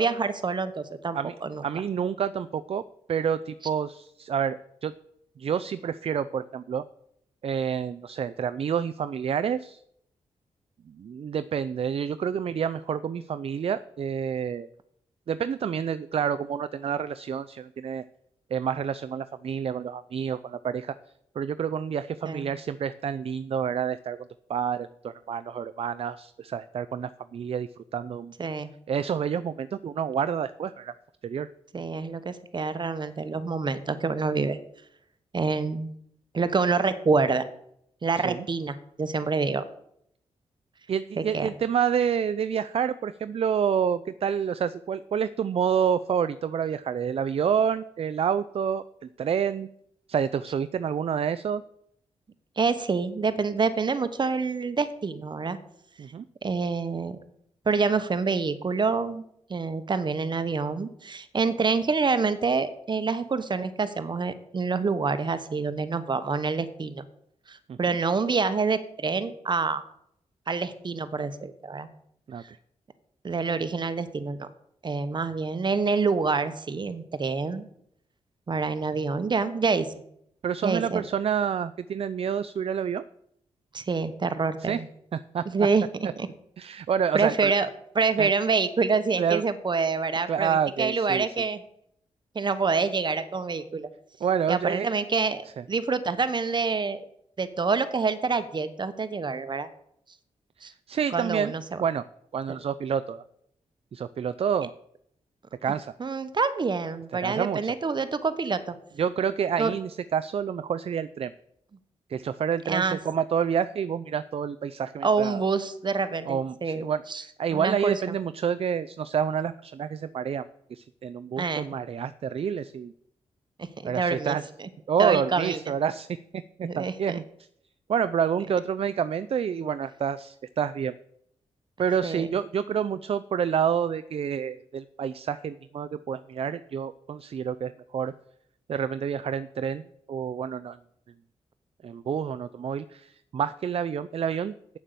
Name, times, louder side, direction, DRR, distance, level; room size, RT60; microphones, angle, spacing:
voice 1, 0.0-1.6 22.2-22.5 28.4-28.7 31.7-34.6 35.3-35.9 36.3-37.4 38.0-39.6 41.2-41.5 52.6-55.6 56.4-57.2 57.6-59.2 59.5-67.0 67.5-69.8 70.5-71.9 73.2-74.5 74.8-77.7 78.5-79.9 80.6-81.0 83.7-84.9 85.5-85.8 86.2-86.3 87.1-87.7 87.9-91.6 92.3-93.9 94.5-97.0 97.4-99.7 100.6-100.7 101.1-101.8 102.5-102.6 106.0-108.8 109.6-109.7 112.6-113.0 115.0-117.2 117.5-118.2 121.4-121.7 123.6-124.7 125.0-125.6 126.6-127.2 132.0-132.4, right 4 dB, 40° right, 12 dB, 1.1 m, -27 dB
voice 2, 1.6-2.8 3.1-4.9 5.4-6.8 7.4-9.8 10.9-14.7 15.3-18.0 18.5-20.9 21.4-24.2 24.5-28.3 28.9-30.9 31.2-31.5 38.2-38.5 40.9-48.8 49.2-49.7 50.1-51.6 56.0-56.2 67.7-67.8 72.3-72.4 80.4-83.0 84.6-84.8 85.1-85.5 86.6-87.5 88.2-88.3 89.2-89.4 90.3-91.3 94.2-94.9 100.6-101.5 101.8-102.0 102.3-103.2 103.9-104.7 105.6-105.9 107.2-107.7 109.0-111.3 112.1-115.4 116.3-120.4 120.7-122.9 123.8-124.4 124.9-126.1 126.3-127.2 127.9-130.9 131.8-138.1 138.7-140.8 141.8-144.8, right 7 dB, 55° right, 13 dB, 0.5 m, -28 dB
8.6 x 7.4 x 6.8 m, 0.72 s
cardioid pair, 75°, 12 cm